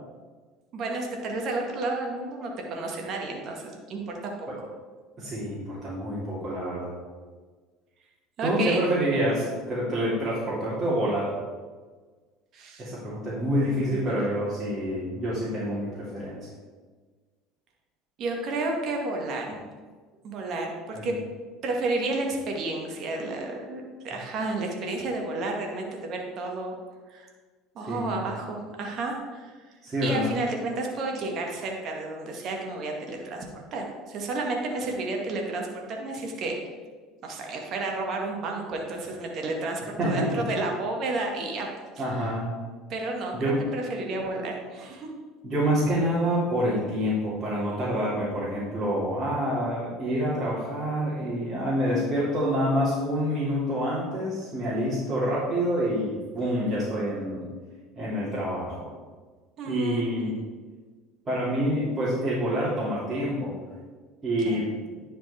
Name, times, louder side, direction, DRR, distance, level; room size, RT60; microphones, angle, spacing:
voice 1, 0.7-4.5 8.4-8.9 12.5-12.8 13.4-14.1 18.2-19.6 20.2-21.2 21.6-26.7 27.1-27.3 27.8-29.5 30.0-33.4 33.7-36.6 37.2-41.7 42.0-42.1 42.9-45.1 59.6-60.4 64.4-64.6, right 2 dB, 50° right, 1 dB, 1.8 m, -31 dB
voice 2, 5.2-6.9 8.4-11.3 12.8-16.4 20.9-21.1 27.9-28.2 29.8-30.3 40.0-40.4 42.0-42.5 43.3-43.6 45.4-57.5 57.9-58.9 59.6-60.4 61.2-63.6 64.2-64.7, equal, 30° right, -9 dB, 2.8 m, -27 dB
10.5 x 4.7 x 4.4 m, 1.4 s
hypercardioid pair, 65°, 0 cm